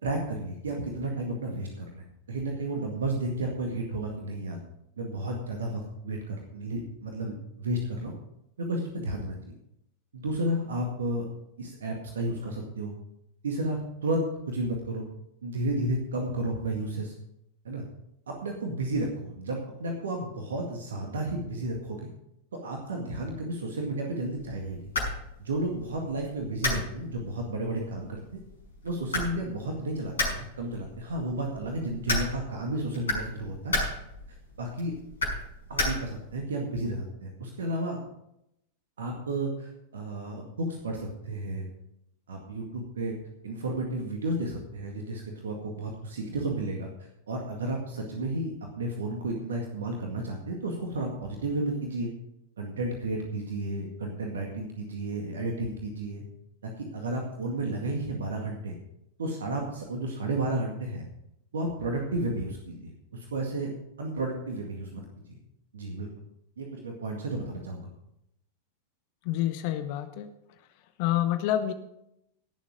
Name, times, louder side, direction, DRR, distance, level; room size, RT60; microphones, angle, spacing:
voice 1, 0.0-4.6 5.0-8.1 8.6-9.5 10.1-11.3 11.6-12.9 13.4-15.1 15.4-17.1 17.6-17.8 18.3-22.1 22.5-24.9 25.4-28.4 28.8-33.7 34.6-34.9 35.7-38.1 39.0-41.7 42.3-43.1 43.4-52.1 52.6-56.2 56.6-58.7 59.2-61.1 61.5-63.7 64.0-65.4 65.7-66.1 66.6-67.9, right 1 dB, 65° right, 1 dB, 1.9 m, -32 dB
sound 1, 24.4-36.4, left 2 dB, 70° left, 6.0 m, -35 dB
voice 2, 69.2-70.3 71.0-71.7, left 12 dB, 45° left, 10 dB, 0.9 m, -27 dB
17.5 x 7.3 x 5.1 m, 0.81 s
figure-of-eight pair, 90°, 0 cm